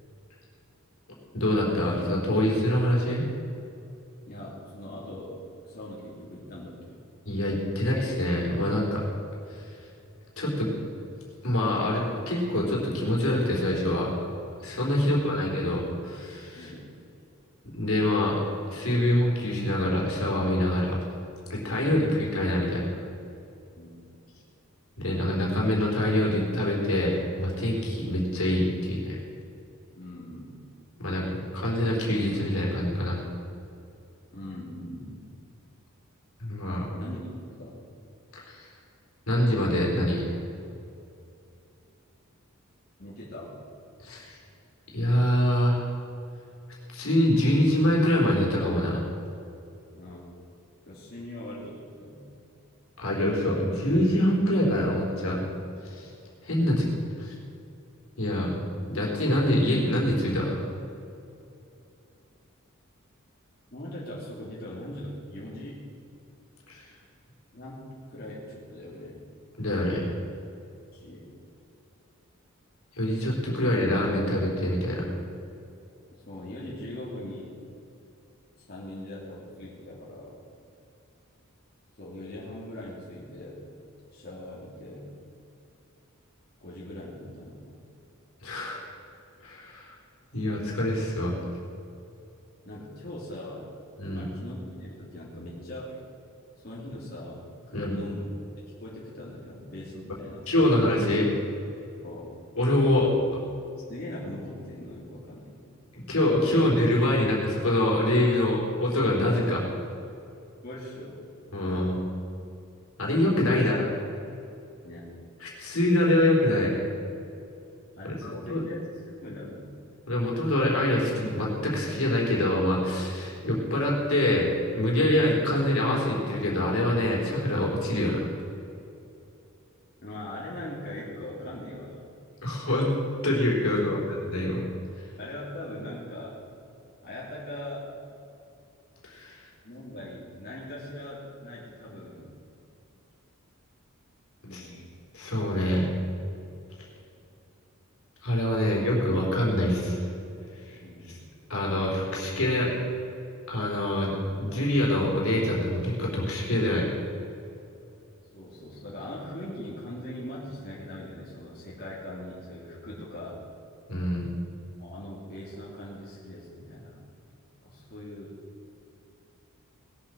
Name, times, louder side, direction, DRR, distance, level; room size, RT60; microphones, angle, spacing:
voice 1, 1.3-3.2 7.3-9.0 9.5-9.6 10.4-10.7 11.4-14.1 14.6-16.7 17.7-18.4 18.7-21.0 21.5-22.8 25.0-29.2 31.0-33.2 36.4-36.8 38.4-38.7 39.3-40.3 44.0-44.4 44.9-45.8 46.9-49.0 53.0-55.4 55.8-56.1 56.4-56.9 57.2-57.3 58.2-58.6 58.9-60.6 66.7-66.8 69.6-70.1 73.0-75.1 88.4-88.8 89.4-89.9 90.3-91.4 94.0-94.2 97.7-97.9 100.5-101.3 102.6-103.1 106.1-109.6 111.5-112.0 113.0-113.9 115.4-116.7 118.0-118.6 120.1-124.5 124.7-128.2 132.4-132.9 133.2-134.0 134.2-134.6 139.0-139.4 144.5-144.6 145.1-145.9 148.2-150.0 150.7-150.8 151.1-151.2 151.5-152.7 153.5-156.9 163.9-164.2, left 1 dB, 80° left, -3 dB, 3.7 m, -25 dB
voice 2, 4.3-7.0 16.5-16.7 23.7-24.0 29.9-30.6 34.3-35.2 36.9-37.9 43.0-43.6 49.9-50.2 50.8-52.2 63.7-65.8 67.5-69.2 70.9-71.3 76.1-77.6 78.6-80.4 82.0-83.7 84.1-85.1 86.6-87.8 92.6-93.7 94.1-96.0 96.6-98.4 98.8-100.5 102.0-102.2 103.9-105.7 110.6-111.2 114.8-115.1 117.9-119.7 130.0-132.0 133.7-134.1 135.2-136.4 137.0-138.0 139.6-142.4 144.4-144.8 150.7-151.2 158.3-163.5 164.8-167.0 167.6-168.4, left 1 dB, 45° left, -6 dB, 3.0 m, -41 dB
20.0 x 7.6 x 6.3 m, 2.7 s
head